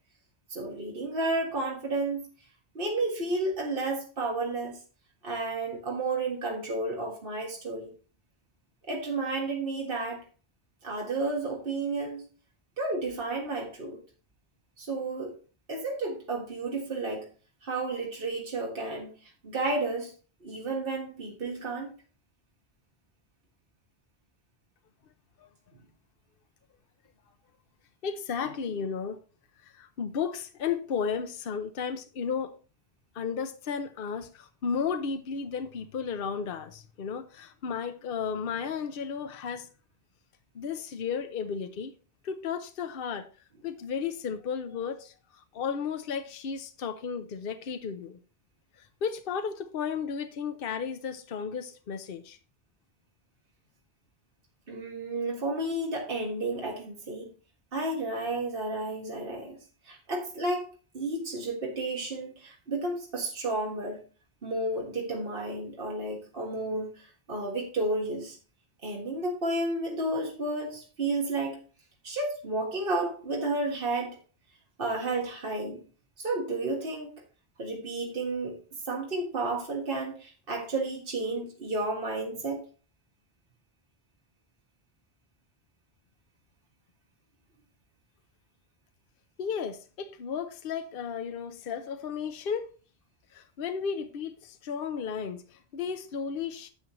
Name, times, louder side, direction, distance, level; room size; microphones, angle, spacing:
voice 1, 0.5-2.3 2.8-4.8 5.2-7.9 8.9-10.2 10.8-12.2 12.8-14.0 14.8-15.4 15.7-17.3 17.6-20.1 20.4-21.9 54.7-57.3 57.7-59.6 59.9-60.7 60.9-64.0 64.4-68.4 68.8-71.6 72.0-74.2 74.8-75.8 76.2-77.2 77.6-78.6 78.9-82.6, right 2 dB, 60° right, 1.9 m, -32 dB
voice 2, 28.0-29.2 29.6-32.5 33.1-39.7 40.5-41.9 42.2-43.3 43.6-48.2 48.8-52.4 89.4-92.7 93.3-96.7, left 6 dB, 65° left, 0.9 m, -34 dB
11.0 x 7.3 x 3.0 m
omnidirectional pair, 1.1 m